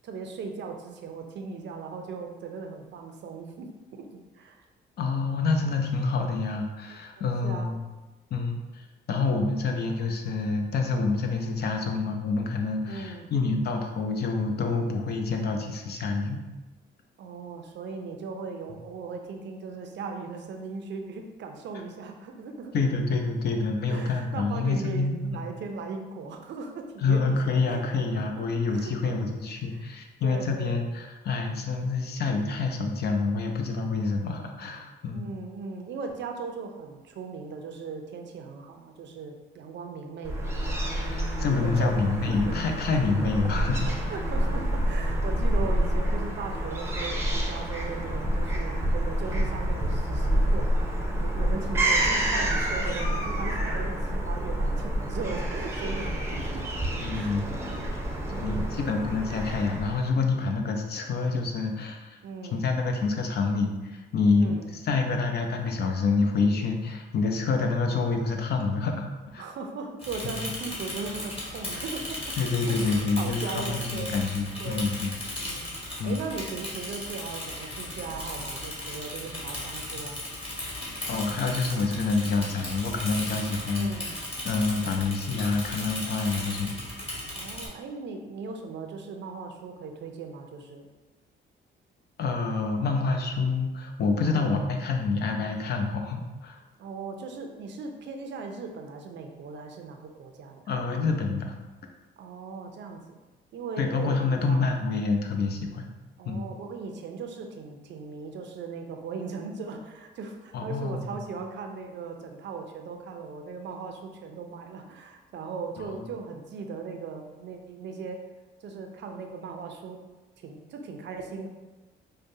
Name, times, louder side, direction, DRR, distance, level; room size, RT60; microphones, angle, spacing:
voice 1, 0.0-4.1 4.3-4.6 7.2-7.7 12.9-13.3 17.2-22.9 23.9-28.2 28.7-29.1 29.7-29.8 30.2-30.8 35.1-40.8 41.6-42.0 42.3-42.6 43.2-43.3 44.1-56.6 57.1-57.4 57.7-58.7 62.2-62.6 64.4-64.7 69.4-72.3 72.7-74.2 74.6-74.9 75.4-80.2 83.8-84.1 87.3-90.9 94.3-94.6 96.8-100.6 102.2-103.2 103.5-104.7 106.2-118.2 118.6-120.0 120.4-121.5, right 4 dB, 65° right, 4 dB, 0.5 m, -38 dB
voice 2, 5.0-7.8 8.3-16.4 22.7-25.4 27.0-35.3 40.9-44.1 56.9-57.5 57.9-58.0 58.3-62.2 62.5-69.1 69.3-69.4 70.2-70.4 72.4-75.2 76.0-76.2 81.1-84.1 84.4-86.8 92.2-96.6 100.7-101.6 103.8-105.9 106.2-106.4 110.5-111.1 115.8-116.0, left 4 dB, 55° left, 3 dB, 0.5 m, -27 dB
Fowl / Gull seagull, 40.2-60.1, right 1 dB, 15° right, 0.6 m, -28 dB
Bicycle / Mechanisms, 70.0-87.7, left 1 dB, 30° left, 1.3 m, -36 dB
4.9 x 2.1 x 2.6 m, 1.1 s
cardioid pair, 90°, 20 cm